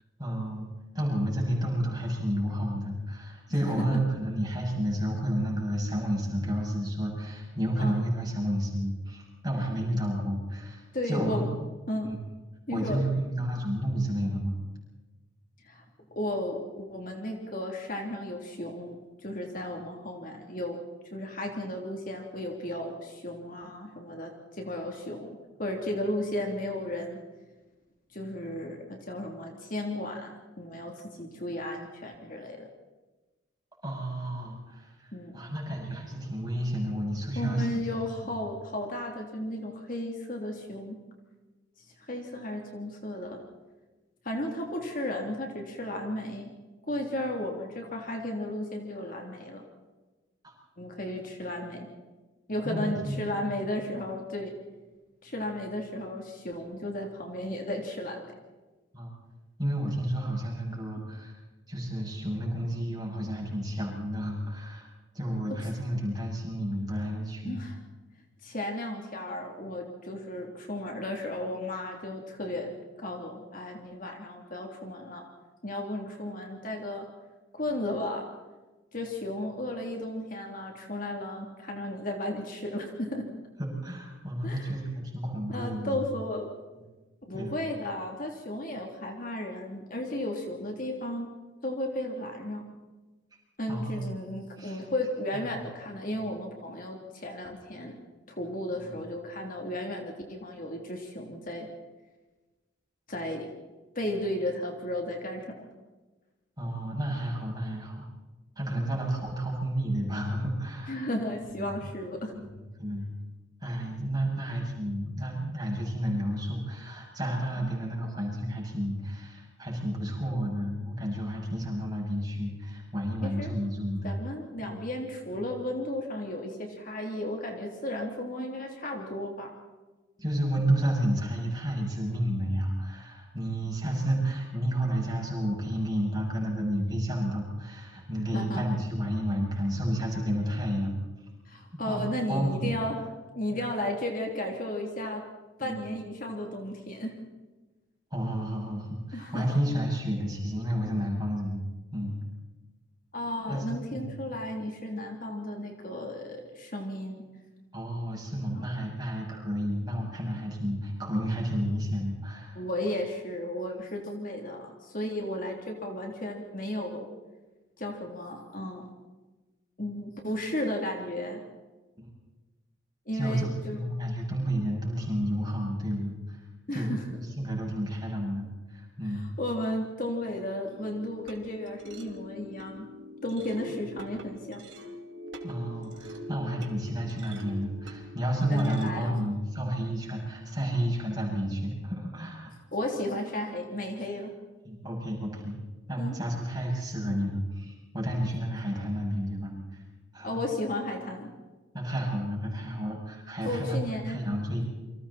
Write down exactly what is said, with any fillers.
呃，但我们这边动物都还挺友好的，就偶尔可能你 hiking 的时候会有那个响尾蛇标志，说你有可能会遇到响尾蛇，但我还没遇到过。对，就我，嗯，嗯，我就有遇遇到那种鹿之类的嘛。我我们那个山上有熊，就是在我们后面有，就是 hiking 的路线会有标熊啊什么的，这块儿有熊，或者这个路线没有人，就是叫什么监管，你们要自己注意安全之类的。哦，嗯，哇，那感觉还是挺危险的哦，你出去我要小们有心。好好大的，就是那种黑色的熊，黑色还是棕色的，反正它不吃人，它只吃蓝莓。过一阵儿，我们这块 hiking 的路线就有蓝莓了。我们可以吃蓝莓。有可那能你吃蓝莓的时候，对，吃蓝莓的时候，熊就在旁边也在吃蓝莓。啊，因为我听说好像那个就是熊的攻击欲望好像还挺强的，就我还真有点担心你们的安全。前两天儿我就是出门儿的时候，我妈就特别告诉我，哎，你晚上不要出门了，你要不你出门带个棍子吧，这熊饿了一冬天了，出来了，看着你再把你吃了。哦，那确实还挺恐怖的。那逗死我了。不对，会的，它熊也害怕人，而且有熊的地方都会被拦上。嗯，这哦，你你会远远的看到，因为我们朋友前两天徒步的时候就看到远远的地方有一只熊在在背对着它，不知道在干什么。哦，那还好，那还好，他可能在那掏掏蜂蜜，对吧？希望是吧？可能，哎，那那还挺，那感觉听的描述，加拿大那边的那个环境还挺，还挺不错的，我感觉我还挺想到那边去玩一玩、住其实一住的。咱们两边除了温度上有一些差异，我感觉自然风光应该差不多吧。就是温度上这里差异太致命了呀！你下次你以后来加州，我可以给你当个那个免费向导，你可以带你去玩一玩，感受一下这边的太阳。哦，那你一定光光要，你一定要来这边感受一下半年以上的冬天。哦，好好好好，我还挺喜欢雪的，其实因为我是南方人，嗯，但哦，是能听出来你是南方的那个声音。哦，是吗？那还那还可以，那我看来还挺口音还挺明显的。我也是，我是东北的，所以我来这块儿完全没有叫什么，嗯嗯不适的感觉，嗯，因就怎么说，为就我感觉东北人都挺友好的，对我，就性格都挺开朗的，嗯。我们东北的温度跟这边儿是一模一样，冬天的时长也很像。哦，那我还挺期待去那边的。你要是过来，等你我帮来啊，你扫黑一圈，晒黑一圈再回去。我喜欢晒黑，美黑了。OK OK，那加州嗯，太适合你了。我带你去那个海滩那边，对吧？哦，我喜欢海滩。那太好了，那太好了，海我去滩那边太阳年最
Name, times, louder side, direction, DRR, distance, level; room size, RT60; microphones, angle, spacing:
voice 1, 0.2-0.7 0.9-11.5 12.0-12.2 12.7-14.6 33.8-37.8 50.4-50.5 52.6-53.6 58.9-59.1 59.6-61.3 61.7-64.9 65.1-67.6 83.6-86.0 87.3-87.6 93.7-94.1 94.6-94.8 95.3-95.6 96.1-96.2 98.7-99.0 106.6-108.1 108.6-111.0 111.6-111.7 112.3-112.5 112.8-113.1 113.6-124.1 124.6-124.8 125.3-125.5 130.2-141.0 141.9-142.0 142.3-142.7 143.5-143.6 145.6-145.8 148.1-151.6 151.9-152.1 153.5-154.1 157.7-162.6 172.0-172.1 173.1-176.4 176.7-179.3 185.4-192.5 194.6-195.6 195.9-199.8 200.1-200.4 201.7-204.7, equal, 20° right, -2 dB, 7.7 m, -31 dB
voice 2, 10.9-11.5 11.9-12.1 12.7-13.0 15.6-15.8 16.1-20.8 21.1-27.2 28.1-32.7 35.1-35.4 37.3-41.0 42.0-43.4 44.2-46.5 46.9-49.6 50.8-51.9 52.5-54.5 55.2-58.3 65.9-66.0 67.4-67.8 68.4-72.7 73.0-75.3 75.6-77.1 77.6-78.2 78.9-83.3 84.4-84.7 85.5-86.5 87.3-91.3 91.6-92.6 93.6-98.0 98.3-101.7 103.1-103.5 103.9-105.6 110.9-112.3 117.5-117.7 123.2-123.6 124.0-129.5 134.0-134.1 138.3-138.7 141.4-143.0 143.3-145.2 145.6-147.1 149.1-149.6 153.1-157.2 162.5-167.1 167.8-168.9 169.8-171.4 173.0-173.8 176.7-177.1 179.0-182.9 183.2-184.6 188.5-189.2 192.7-194.3 196.0-196.2 200.2-201.3 203.4-204.2, left 1 dB, 45° left, 1 dB, 3.3 m, -34 dB
sound 1, 180.7-189.2, equal, 70° right, 2.7 m, -44 dB
29.5 x 25.5 x 4.4 m, 1.2 s
head